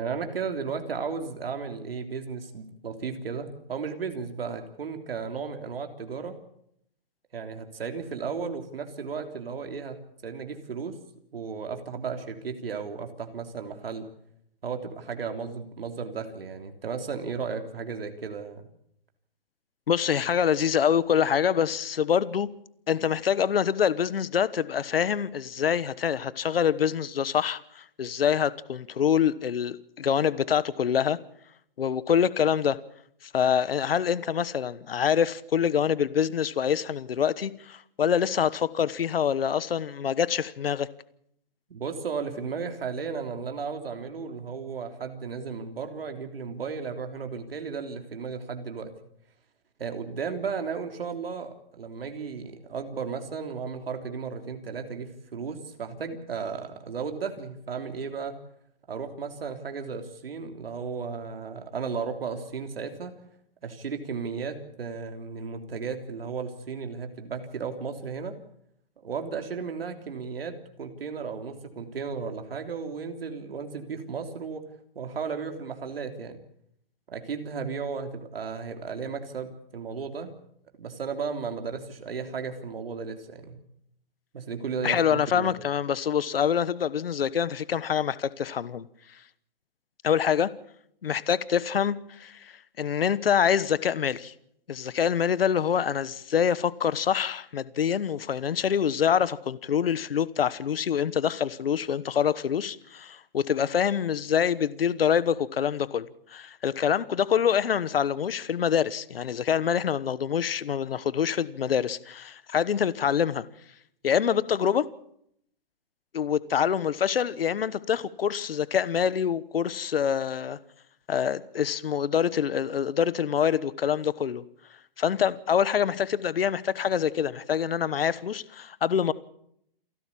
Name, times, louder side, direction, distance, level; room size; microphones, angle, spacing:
voice 1, 0.0-6.4 7.3-10.0 10.2-11.0 11.3-14.1 14.6-18.6 41.7-48.9 49.8-58.3 58.9-63.2 63.6-68.3 69.0-74.6 74.9-76.4 77.1-80.3 80.8-83.6 84.3-85.5, right 5 dB, 75° right, 3.4 m, -34 dB
voice 2, 19.9-22.5 22.9-31.2 31.8-32.8 33.2-40.9 84.8-88.9 90.0-90.5 91.0-94.3 94.7-113.4 114.0-114.9 116.1-120.6 121.1-124.4 125.0-129.1, left 8 dB, 80° left, 1.2 m, -25 dB
28.5 x 12.0 x 8.5 m
hypercardioid pair, 180°, 29 cm